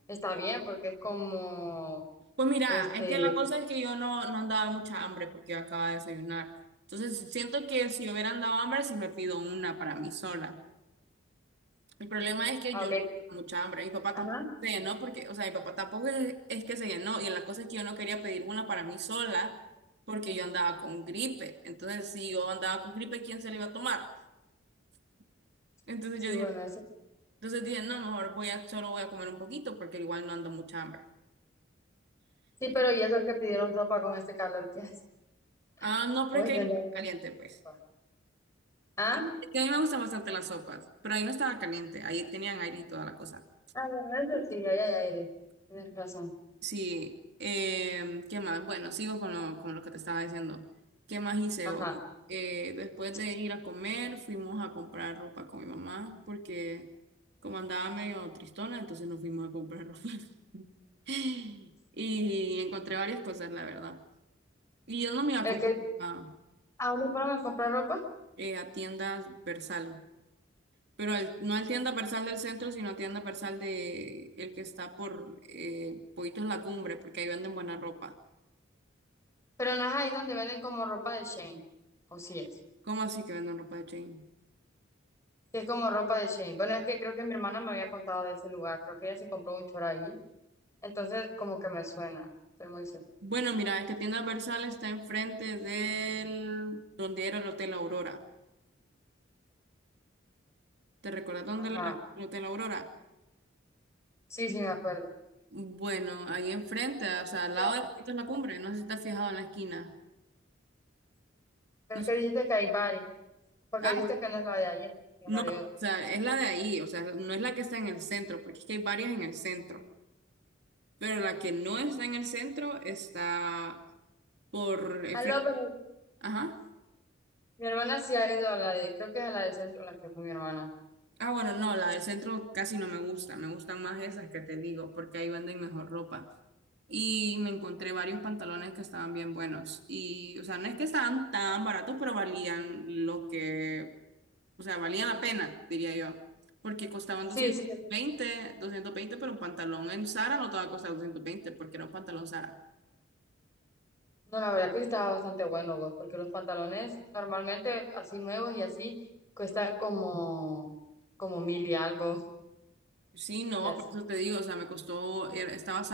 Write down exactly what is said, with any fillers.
Está bien porque es como, Pues mira, es que la este, cosa es que yo no, no andaba mucha hambre porque yo acababa de desayunar. Entonces siento que si hubiera andado hambre, sí me pido una para mí sola. El problema es que yo no ok, tengo mucha hambre. Mi papá tampoco ajá, se llenó porque, o sea, mi papá tampoco es, es que se llenó. Y la cosa es que yo no quería pedir una para mí sola porque yo andaba con gripe. Entonces, si yo andaba con gripe, ¿quién se la iba a tomar? Entonces yo sí, dije, bueno, eso, entonces dije, no, mejor voy a, solo voy a comer un poquito porque igual no ando mucha hambre. sí, pero y eso que pidieron ropa con este calor que hace. Ah, no, pero es que Oye, ahí no estaba no. caliente, pues. Es ¿Ah? que a mí me gustan bastante las sopas, pero ahí no estaba caliente, ahí tenían aire y toda la cosa. Ah, bueno, eso sí, ya, ya, ya, tienes razón. Sí, eh, ¿qué más? Bueno, sigo con lo, con lo que te estaba diciendo. ¿Qué más hice hoy? Ajá, Eh, después de ir a comer, fuimos a comprar ropa con mi mamá, porque como andaba medio tristona, entonces nos fuimos a comprar ropa. Y encontré varias cosas, la verdad. Y yo no me iba a es comprar que, a, ¿a dónde fueron a comprar ropa? eh, a tiendas Versal. Pero el- no el tienda Persal del centro, sino tienda Persal de el que está por eh, Pollitos La Cumbre, porque ahí venden buena ropa. Pero no es ahí donde venden como ropa de Shane, o sí es. ¿Cómo así que venden ropa de chain? Sí, es como ropa de Shein. Bueno, es que creo que mi hermana me había contado de ese lugar. Creo que ella se compró un chorro allí. Entonces, como que me suena. Estoy muy segura. Bueno, mira, es que tienda Versal está enfrente del donde era el Hotel Aurora. ¿Te recuerdas dónde era el Ajá. Hotel Aurora? Sí, sí, me acuerdo. Bueno, ahí enfrente, o sea, al lado de Pollitos La Cumbre, no sé si te has fijado en la esquina. No Pero que sé. dijiste que hay varios. Porque dijiste Ah, que no es la de ayer. Que no, había o otra. sea, es la de ahí, o sea, no es la que está en el centro, porque es que hay varias en el centro. Pero la que no está en el centro está por el Ah, no, frente. pero Ajá. mi hermana sí ha ido a la de, creo que es a la del centro la que fue mi hermana. Ah, bueno, no, la del centro casi no me gusta. Me gustan más esas que te digo, porque ahí venden mejor ropa. Y me encontré varios pantalones que estaban bien buenos. Y, o sea, no es que estaban tan baratos, pero valían lo que, o sea, valían la pena, diría yo. Porque costaban Sí, doscientos sí. veinte doscientos veinte pero un pantalón en Zara no te va a costar doscientos veinte porque era un pantalón Zara. No, la verdad que estaba bastante bueno, vos, porque los pantalones normalmente así nuevos y así cuestan como, como mil y algo. Sí, y no, por así. eso te digo, o sea, me costó, era- estaba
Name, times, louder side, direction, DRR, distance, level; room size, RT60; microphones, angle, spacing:
voice 1, 0.1-2.0 2.7-3.3 12.7-13.0 14.2-14.4 26.3-26.7 32.6-34.9 35.8-35.9 36.3-36.9 37.7-37.8 39.0-39.3 43.7-45.3 45.7-46.3 51.7-52.0 65.4-65.7 66.8-68.0 79.6-81.6 82.1-82.5 85.5-90.2 90.8-92.3 92.6-93.0 101.7-102.0 104.3-105.1 107.6-107.7 111.9-113.0 113.7-114.9 115.2-115.6 125.1-125.7 127.6-130.7 147.4-147.6 154.3-158.9 159.4-160.7 161.2-162.2 163.6-163.7, left 1 dB, 15° left, 6 dB, 5.4 m, -33 dB
voice 2, 2.4-6.5 6.9-10.6 12.0-12.9 13.3-14.3 14.6-19.6 20.1-24.1 25.9-26.5 27.4-31.0 35.8-36.7 36.9-37.6 39.1-39.2 39.5-43.4 46.6-47.1 47.4-50.6 51.1-51.9 52.3-56.9 57.4-60.3 60.5-60.7 61.1-61.7 62.0-64.0 64.9-65.6 66.0-66.3 68.4-70.0 71.0-78.1 82.9-84.2 93.2-98.2 101.0-102.9 105.5-109.9 111.9-112.1 113.8-114.1 115.3-115.4 115.8-119.8 121.0-123.8 124.5-125.3 126.2-126.6 131.2-136.3 136.9-143.9 144.6-146.2 146.6-147.5 147.9-152.6 163.1-165.9, right 3 dB, 60° right, 5 dB, 2.7 m, -35 dB
29.5 x 26.5 x 5.2 m, 0.96 s
head